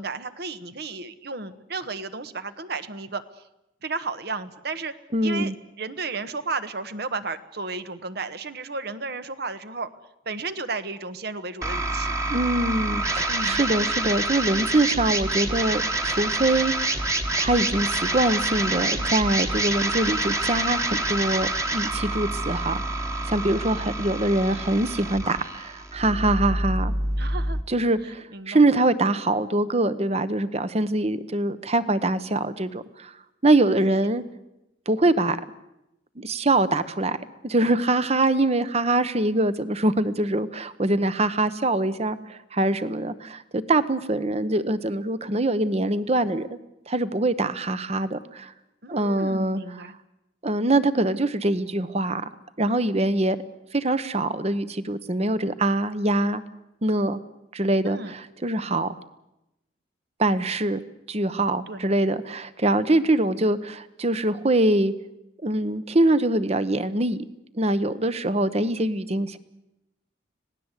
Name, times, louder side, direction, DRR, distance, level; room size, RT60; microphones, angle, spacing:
voice 1, 0.0-3.2 3.8-4.9 5.2-5.5 5.8-9.9 10.2-12.1 13.2-13.6 18.9-19.1 27.2-27.6 28.3-28.6 33.8-33.9 48.8-49.9 57.8-58.1 61.7-61.8, right 3 dB, 60° right, 12 dB, 1.3 m, -33 dB
voice 2, 5.1-5.5 12.3-17.1 17.4-22.8 23.3-26.9 27.7-33.1 33.4-34.2 34.9-35.4 36.2-37.2 37.4-46.6 46.9-48.5 48.9-49.6 50.4-52.3 52.6-53.4 53.7-56.4 56.8-57.2 57.5-58.9 60.2-60.8 61.1-64.9 65.4-67.2 67.5-69.4, right 2 dB, 35° right, 14 dB, 1.0 m, -24 dB
sound 1, 11.6-27.6, right 2 dB, 15° right, 1.4 m, -27 dB
26.0 x 18.0 x 8.2 m, 0.91 s
head